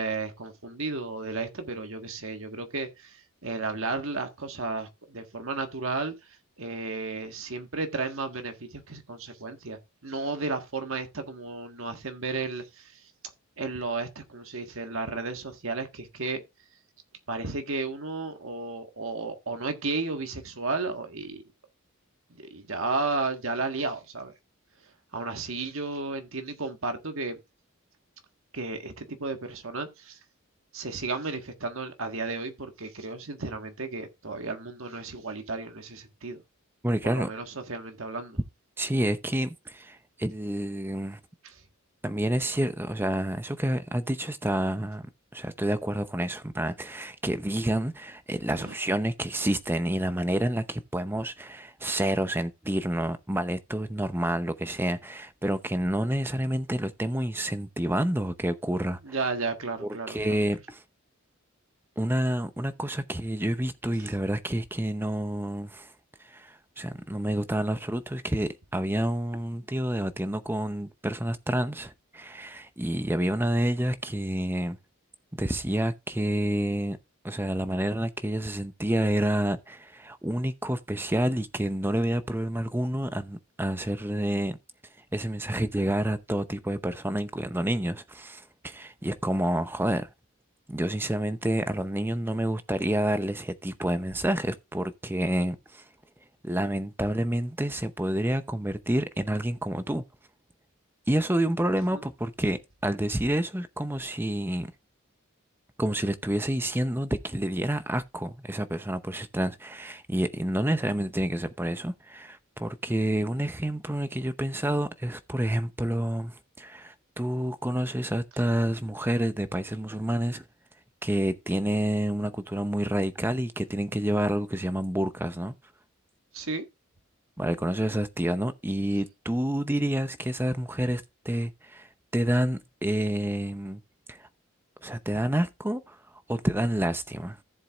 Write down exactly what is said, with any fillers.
es confundido de la este, pero yo qué sé, yo creo que el hablar las cosas de forma natural eh, siempre trae más beneficios que consecuencias. No de la forma esta como nos hacen ver el, en los estos, como se dice, en las redes sociales, que es que parece que uno o, o, o no es gay o bisexual o, y, y ya, ya la ha liado, ¿sabes? Aún así yo entiendo y comparto que, que este tipo de personas se sigan manifestando a día de hoy, porque creo sinceramente que todavía el mundo no es igualitario en ese sentido, Bueno, y por lo claro, menos socialmente hablando. sí, es que el... también es cierto, o sea, eso que has dicho está, o sea, estoy de acuerdo con eso, en plan, que digan eh, las opciones que existen y la manera en la que podemos ser o sentirnos, vale, esto es normal, lo que sea, pero que no necesariamente lo estemos incentivando a que ocurra, Ya, ya, claro, claro, claro. porque una, una cosa que yo he visto y la verdad es que es que no, o sea, no me gustaba en absoluto es que había un tío debatiendo con personas trans. Y había una de ellas que decía que, o sea, la manera en la que ella se sentía era único, especial y que no le veía problema alguno a, a hacer eh, ese mensaje llegar a todo tipo de personas, incluyendo niños. Y es como, joder, yo sinceramente a los niños no me gustaría darle ese tipo de mensajes porque lamentablemente se podría convertir en alguien como tú. Y eso dio un problema, Ujú. pues porque al decir eso es como si, como si le estuviese diciendo de que le diera asco a esa persona por ser trans. Y, y no necesariamente tiene que ser por eso. Porque un ejemplo en el que yo he pensado es, por ejemplo, tú conoces a estas mujeres de países musulmanes que tienen una cultura muy radical y que tienen que llevar algo que se llaman burkas, ¿no? Sí, Vale, conoces a esas tías, ¿no? Y tú dirías que esas mujeres te, te dan, em, o sea, ¿te dan asco o te dan lástima?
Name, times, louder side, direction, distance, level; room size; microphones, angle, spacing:
voice 1, 0.0-13.0 13.6-16.4 17.3-21.4 22.3-24.3 25.1-27.4 28.5-30.2 30.7-36.4 37.0-38.4 41.4-41.6 48.5-48.7 59.0-60.4 101.9-102.0 126.3-126.6, right 3 dB, 65° right, 1.6 m, -33 dB
voice 2, 36.8-37.3 38.8-41.2 42.0-45.1 45.3-59.0 59.8-60.8 62.0-65.9 66.2-74.8 75.4-77.0 77.2-84.6 85.1-90.1 90.7-95.8 96.4-100.0 101.1-104.7 105.8-120.4 121.0-125.5 127.4-131.9 132.1-133.8 134.1-134.3 134.8-136.0 136.3-137.4, right 1 dB, 10° right, 0.7 m, -29 dB
14.5 x 7.5 x 2.5 m
head